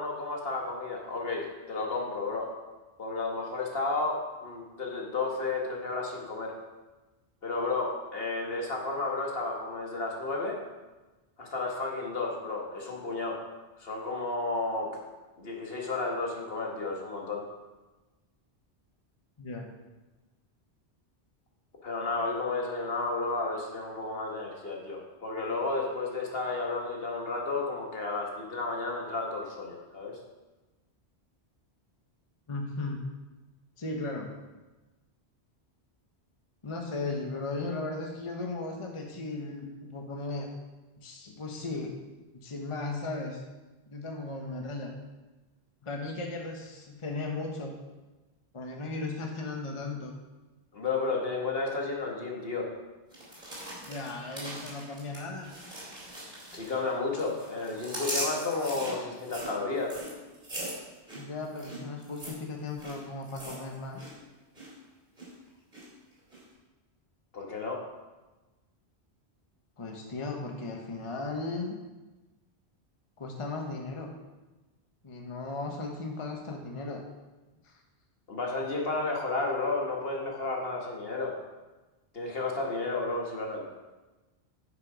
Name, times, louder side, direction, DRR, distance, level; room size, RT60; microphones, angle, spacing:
voice 1, 0.0-2.5 3.0-6.6 7.4-10.6 11.4-13.4 13.8-14.9 15.4-17.5 21.8-30.2 50.7-52.7 56.5-60.0 67.3-67.8 78.3-81.4 82.1-83.6, left 3 dB, 60° left, 0 dB, 1.7 m, -32 dB
voice 2, 19.4-19.7 32.5-33.1 33.8-34.3 36.6-40.6 41.0-42.0 42.3-43.4 43.9-44.9 45.8-47.7 48.5-50.1 53.8-55.5 61.1-64.1 69.8-71.8 73.2-74.1 75.0-77.0 77.6-77.8, left 3 dB, 30° left, 1 dB, 1.0 m, -36 dB
sound 1, 53.1-56.9 57.2-64.1 64.4-64.7 65.2-65.8 66.3-66.4, right 1 dB, 45° right, 3.7 m, -40 dB
9.9 x 6.0 x 5.0 m, 1.2 s
omnidirectional pair, 1.1 m